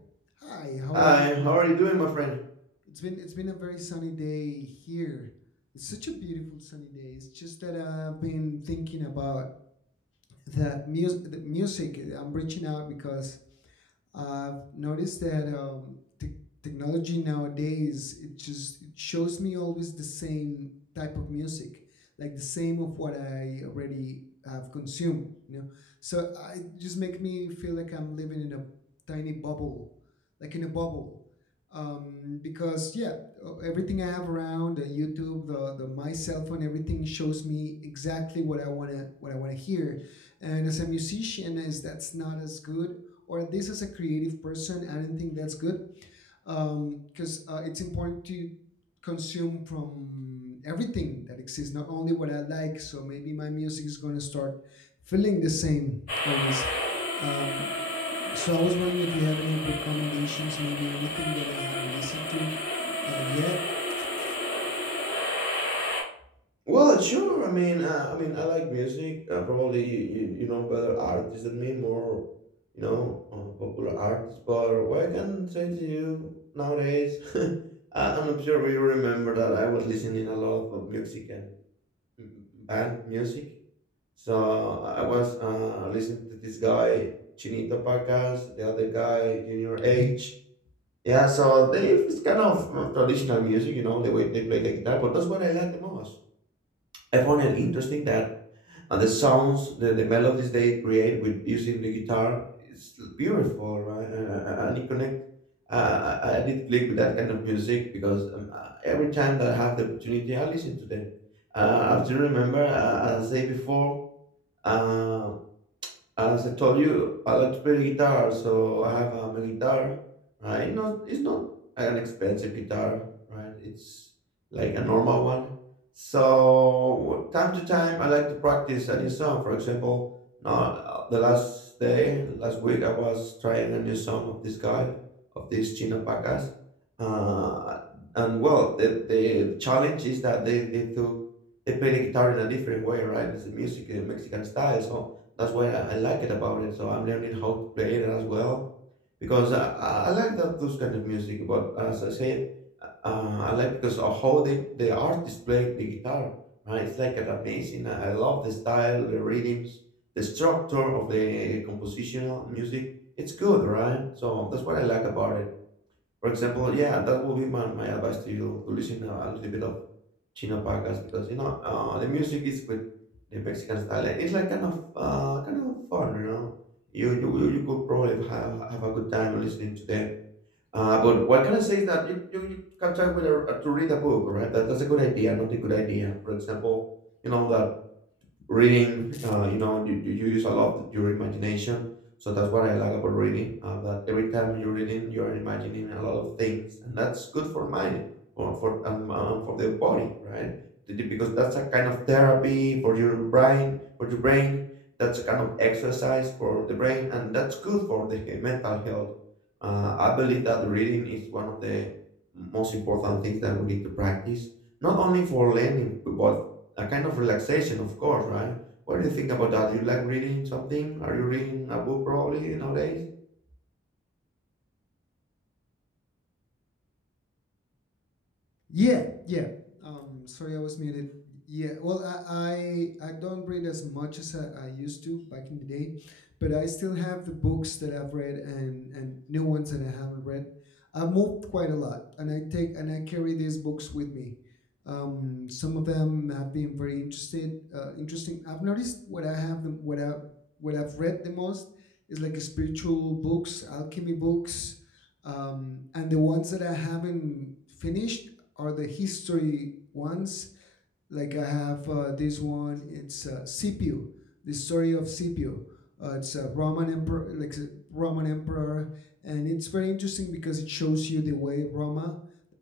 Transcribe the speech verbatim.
Hi, how are Hi, you? how are you doing, my friend? It's been it's been a very sunny day here. It's such a beautiful sunny day. It's just that I've been thinking about the music. The music. I'm reaching out because I've noticed that um, te- technology nowadays it just it shows me always the same type of music, like the same of what I already have consumed. You know, so I just make me feel like I'm living in a tiny bubble, like in a bubble. Um, because yeah, uh, everything I have around the YouTube, the the my cell phone, everything shows me exactly what I wanna what I wanna hear. And as a musician, is that's not as good, or at least as a creative person, I don't think that's good. Because uh, it's important to consume from everything that exists, not only what I like. So maybe my music is gonna start feeling the same always. Um, so I was wondering if you have any recommendations, maybe anything that I haven't listened to uh, yet. Well, sure. I mean, uh, I mean, I like music. Uh, probably you, you know better artists than me, more you know uh, popular artists. But what I can say to you nowadays, uh, I'm sure you remember that I was listening a lot of music and mm, band music. So I was uh, listening to this guy Chinito Pacas, the other guy Junior Okay. H. Yeah, so they it's kind of uh, traditional music, you know, the way they play the guitar. But that's what I like the most. I found it interesting that uh, the sounds, the, the melodies they create with using the guitar is beautiful, right? And, uh, and it connect. Uh, I, I did click with that kind of music because um, uh, every time that I have the opportunity, I listen to them. Uh, I still remember, uh, as I said before, uh, as I told you, I like to play the guitar, so I have um, a guitar, right? Not, it's not an expensive guitar, right? It's like a normal one. So time to time, I like to practice a new song. For example, now uh, the last day, last week, I was trying a new song of this guy, of this Chino Pacas. Uh, and well, the, the challenge is that they, they took they play the guitar in a different way, right? It's a music in Mexican style, so that's why I, I like it about it. So I'm learning how to play it as well because I, I I like that those kind of music. But as I said, uh, I like because of how they the artist play the guitar. Right? It's like an amazing. I love the style, the rhythms, the structure of the compositional music. It's good, right? So that's what I like about it. For example, yeah, that will be my, my advice to you to listen a little bit of Chino Pagas because you know uh, the music is with the Mexican style. It's like kind of uh, kind of fun, you know. You you you could probably have have a good time listening to them. Uh, but what can I say is that you, you, you can try with a, to read a book, right? That, that's a good idea, not a good idea. For example, you know that reading, uh, you know, you, you use a lot your imagination. So that's what I like about reading. Uh, that every time you're reading, you're imagining a lot of things, and that's good for mind, for for um, um, for the body, right? The- the- Because that's a kind of therapy for your brain, for your brain. That's a kind of exercise for the brain, and that's good for the he- mental health. Uh, I believe that reading is one of the most important things that we need to practice, not only for learning, but a kind of relaxation, of course, right? What do you think about that? You like reading something? Are you reading a book probably nowadays? Yeah, yeah. Um, sorry, I was muted. Yeah, well, I I, I don't read as much as I, I used to back in the day, but I still have the books that I've read and and new ones that I haven't read. I've moved quite a lot, and I take and I carry these books with me. Um, some of them have been very interested, uh, interesting. I've noticed what I have them what I what I've read the most is like spiritual books, alchemy books, um, and the ones that I haven't finished are the history ones. Like I have uh, this one. It's uh, Scipio, the story of Scipio. Uh, it's a Roman emperor, like a Roman emperor, and it's very interesting because it shows you the way Roma.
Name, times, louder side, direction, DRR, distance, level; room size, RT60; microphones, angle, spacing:
voice 1, 0.4-1.5 2.9-5.3 5.7-9.5 10.5-13.4 14.1-15.9 16.6-20.7 21.0-21.7 22.2-24.2 24.4-25.6 26.0-28.6 29.1-29.8 30.5-31.1 31.7-43.0 43.3-45.7 46.5-48.5 49.0-54.5 55.1-56.0 56.2-56.7 57.1-57.7 58.2-62.5 63.0-63.6 89.9-90.1 228.7-229.5 229.8-240.4 240.9-244.3 244.9-250.2 250.6-251.6 252.1-254.7 255.2-257.5 257.8-258.2 258.6-259.7 259.9-260.5 261.1-264.0 264.4-265.6 266.0-268.9 269.2-272.2, left 2 dB, 70° left, 6 dB, 0.3 m, -31 dB
voice 2, 0.9-2.4 66.7-72.2 72.8-74.2 74.5-76.3 76.5-77.5 77.9-81.5 82.2-82.3 82.7-83.3 84.3-87.1 87.4-90.3 91.0-96.1 97.1-98.2 98.7-102.4 102.8-105.1 105.7-111.0 111.5-114.0 114.6-115.3 116.2-119.9 120.4-121.4 121.8-123.0 123.3-124.0 124.5-125.5 126.0-130.0 130.4-135.0 135.5-136.5 137.0-141.1 141.7-145.0 145.4-148.6 149.2-152.4 153.0-156.3 156.7-159.8 160.2-162.8 163.4-165.4 166.2-169.7 170.4-172.8 173.3-176.5 176.9-180.1 180.7-186.8 187.2-187.7 188.5-191.8 192.3-198.0 198.4-200.5 200.9-203.7 204.0-204.6 205.0-209.1 209.6-211.9 212.3-214.4 214.8-216.4 216.8-218.5 218.9-223.0, right 2 dB, 25° right, -1 dB, 0.5 m, -26 dB
sound 1, 56.1-66.0, left 1 dB, 45° left, 0.7 m, -31 dB
2.3 x 2.1 x 2.9 m, 0.66 s
head